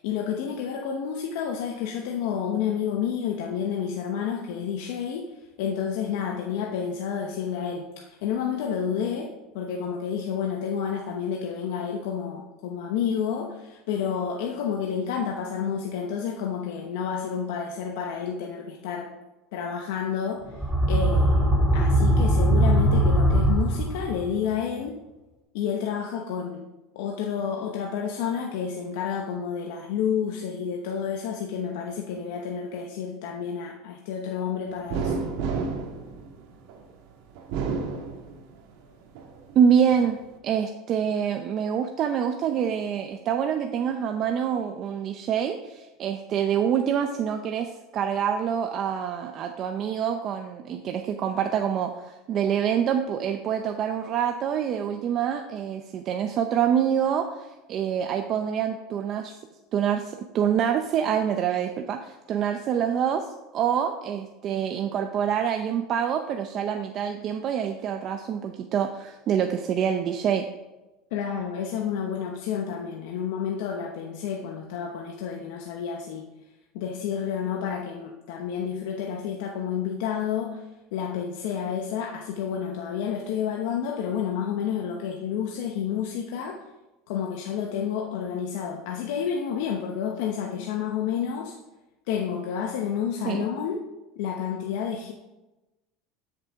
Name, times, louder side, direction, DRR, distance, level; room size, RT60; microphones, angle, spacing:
voice 1, 0.0-5.3 5.6-19.1 19.5-20.6 20.9-25.0 25.5-26.6 26.9-35.2 71.1-76.2 76.7-80.6 80.9-86.6 87.1-91.5 92.1-93.8 94.2-95.1, left 7 dB, 80° left, 1 dB, 1.0 m, -30 dB
sound 1, 20.5-24.3, right 1 dB, 5° right, 1.9 m, -20 dB
sound 2, 34.9-36.8 37.4-38.7 39.1-40.0, right 5 dB, 75° right, 1.7 m, -31 dB
voice 2, 39.5-40.2 40.4-59.4 59.7-70.5 93.3-93.4, right 8 dB, 40° right, 5 dB, 0.6 m, -26 dB
12.0 x 6.8 x 3.6 m, 1.1 s
supercardioid pair, 140°, 0 cm